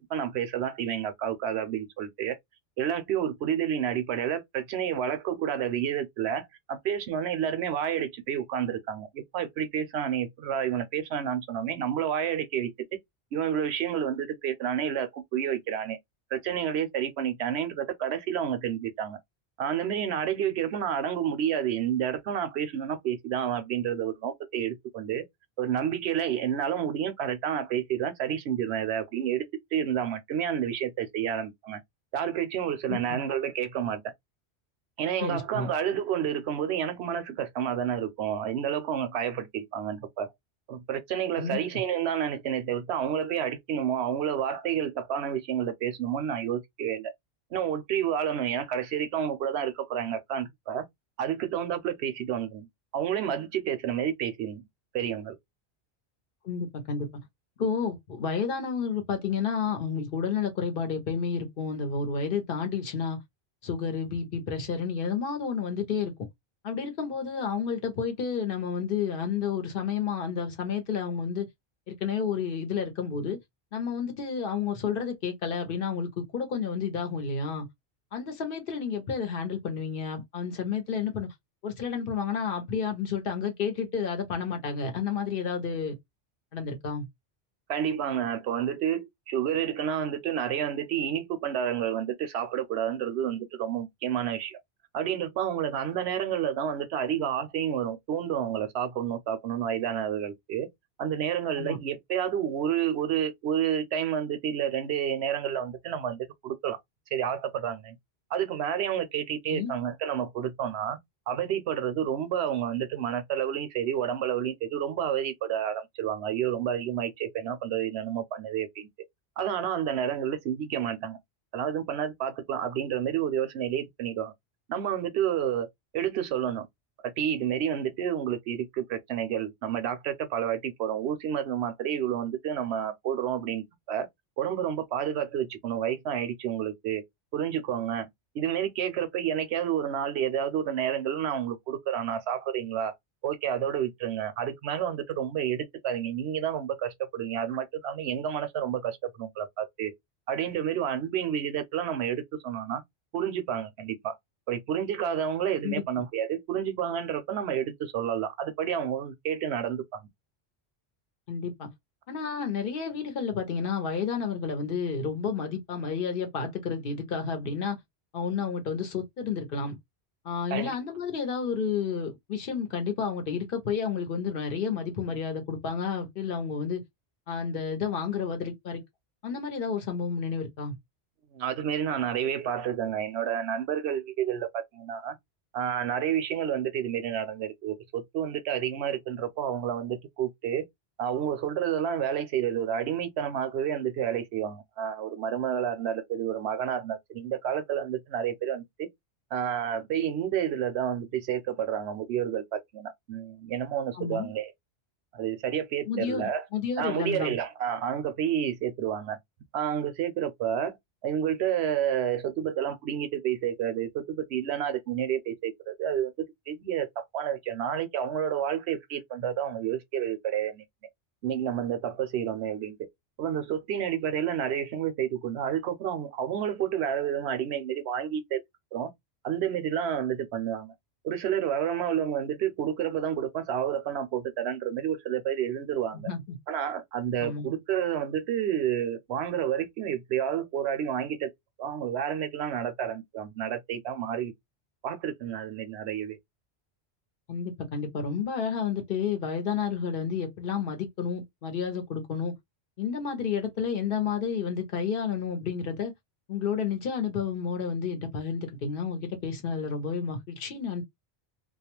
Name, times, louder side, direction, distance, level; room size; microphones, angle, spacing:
voice 1, 0.0-2.4 2.8-12.7 13.3-16.0 16.3-19.2 19.6-25.2 25.6-29.5 29.7-31.8 32.1-34.0 35.0-40.3 40.7-47.1 47.5-50.8 51.2-52.7 52.9-54.6 54.9-55.4 87.7-94.6 94.9-100.7 101.0-106.8 107.1-108.0 108.3-111.0 111.3-118.9 119.4-121.2 121.5-124.3 124.7-125.7 125.9-126.7 127.0-134.1 134.4-137.0 137.3-138.1 138.3-143.0 143.2-149.9 150.3-152.8 153.1-154.2 154.5-160.0 170.5-170.7 181.3-185.2 185.5-190.6 191.0-198.9 199.3-204.5 205.1-206.4 206.8-209.2 209.5-210.8 211.0-216.1 216.5-220.6 221.2-222.8 223.2-228.4 228.7-228.9 229.2-230.7 231.0-236.1 236.5-241.3 241.6-244.3 244.8-246.2, right 9 dB, 75° right, 0.8 m, -30 dB
voice 2, 35.2-35.7 41.4-41.6 56.4-57.1 57.6-63.2 63.6-66.1 66.6-71.5 71.9-73.4 73.7-77.7 78.1-81.3 81.6-85.9 86.5-87.1 101.6-101.8 109.5-109.7 155.6-156.0 161.3-161.7 162.1-167.8 168.1-169.7 170.2-176.8 177.3-178.8 179.2-180.7 203.9-204.3 205.9-207.3 235.9-236.4 237.2-237.5 247.3-252.3 252.8-255.9 256.3-260.8, left 6 dB, 60° left, 0.8 m, -31 dB
2.3 x 2.1 x 2.8 m
omnidirectional pair, 1.1 m